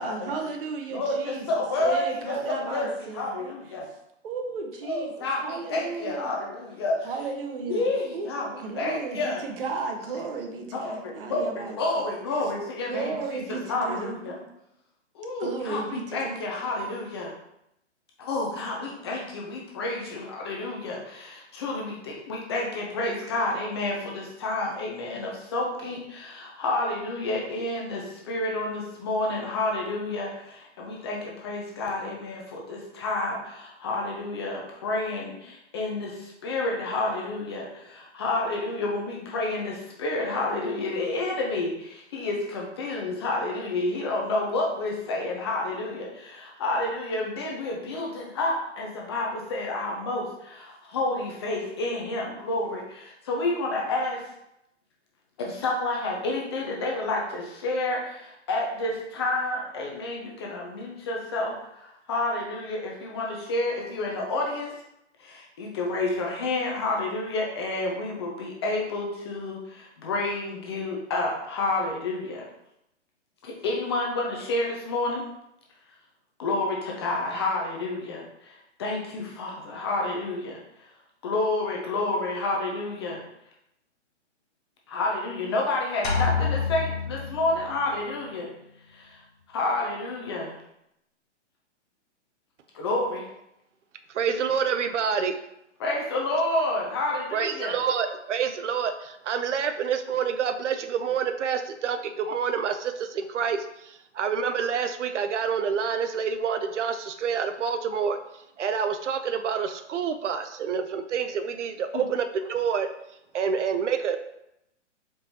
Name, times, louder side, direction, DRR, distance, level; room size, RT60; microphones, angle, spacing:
voice 1, 0.0-3.5 4.2-6.3 7.0-7.9 8.1-8.3 8.6-12.1 12.9-14.5 15.4-16.4, right 4 dB, 50° right, 4 dB, 0.8 m, -34 dB
voice 2, 0.9-3.8 4.8-7.0 7.7-9.4 10.7-11.5 11.8-14.3 15.1-17.3 18.2-54.3 55.4-64.7 65.2-72.5 73.4-75.3 76.4-80.6 81.2-83.2 84.9-88.5 88.9-89.2 89.5-90.6 92.7-93.2 95.8-97.8, left 2 dB, 25° left, -2 dB, 0.4 m, -29 dB
sound 1, 86.0-87.9, left 5 dB, 60° left, 1.1 m, -27 dB
voice 3, 94.1-95.4 97.3-108.2 108.6-112.9 113.3-114.2, right 6 dB, 75° right, 9 dB, 0.5 m, -27 dB
4.4 x 3.1 x 2.7 m, 0.82 s
hypercardioid pair, 130°, 36 cm